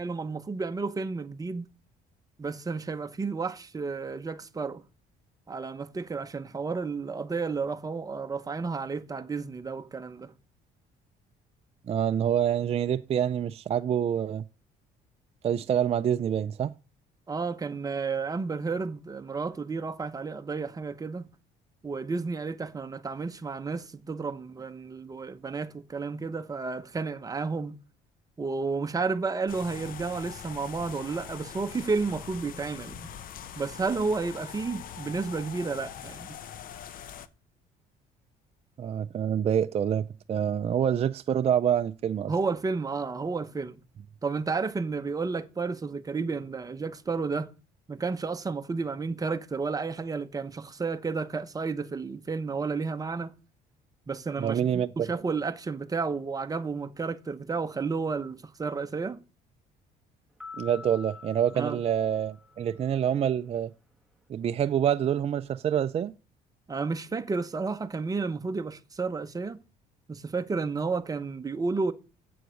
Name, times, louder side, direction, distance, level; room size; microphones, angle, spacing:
voice 1, 0.0-1.6 2.4-4.8 5.5-10.3 17.3-21.3 21.8-27.8 28.4-33.1 33.6-36.4 42.3-43.8 44.2-47.5 47.9-53.3 54.1-59.2 61.5-61.8 66.7-69.6 70.1-71.9, right 4 dB, 20° right, 1.0 m, -32 dB
voice 2, 11.9-14.4 15.4-16.7 38.8-42.3 54.4-54.9 60.6-63.7 64.3-66.1, right 9 dB, 35° right, 0.4 m, -26 dB
sound 1, 29.5-37.3, left 9 dB, 55° left, 0.8 m, -43 dB
sound 2, 60.4-62.9, left 5 dB, ahead, 1.4 m, -47 dB
8.0 x 7.8 x 6.4 m
cardioid pair, 110°, 17 cm